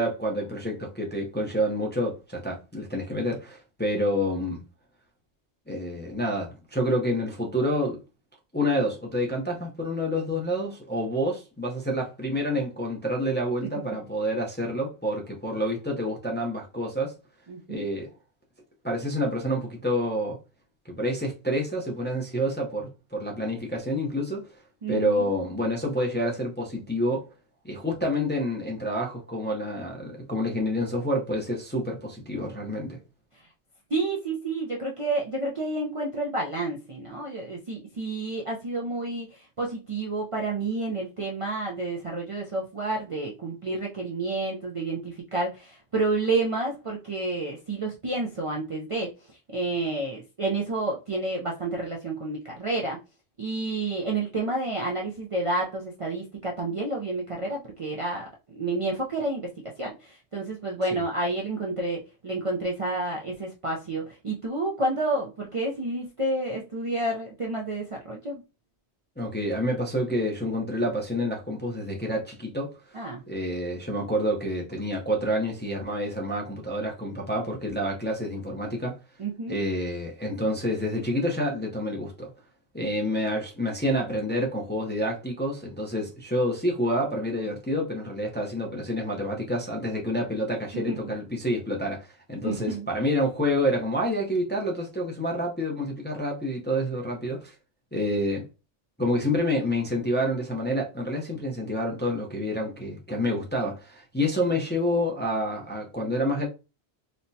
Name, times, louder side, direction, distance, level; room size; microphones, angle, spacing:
voice 1, 0.0-4.6 5.7-8.0 8.5-17.2 17.7-18.1 18.8-20.4 20.9-24.5 24.9-27.3 27.6-33.0 60.9-61.0 69.2-72.8 73.3-79.0 79.5-82.3 82.7-97.5 97.9-98.4 99.0-106.5, equal, 15° left, 0.5 m, -28 dB
voice 2, 17.5-17.9 24.8-25.3 33.9-39.3 39.6-49.1 49.5-53.0 53.4-59.4 59.8-68.4 72.9-73.2 79.2-79.6 90.7-91.0 92.4-92.9, right 2 dB, 45° right, 0.4 m, -30 dB
4.1 x 2.1 x 2.6 m
omnidirectional pair, 1.2 m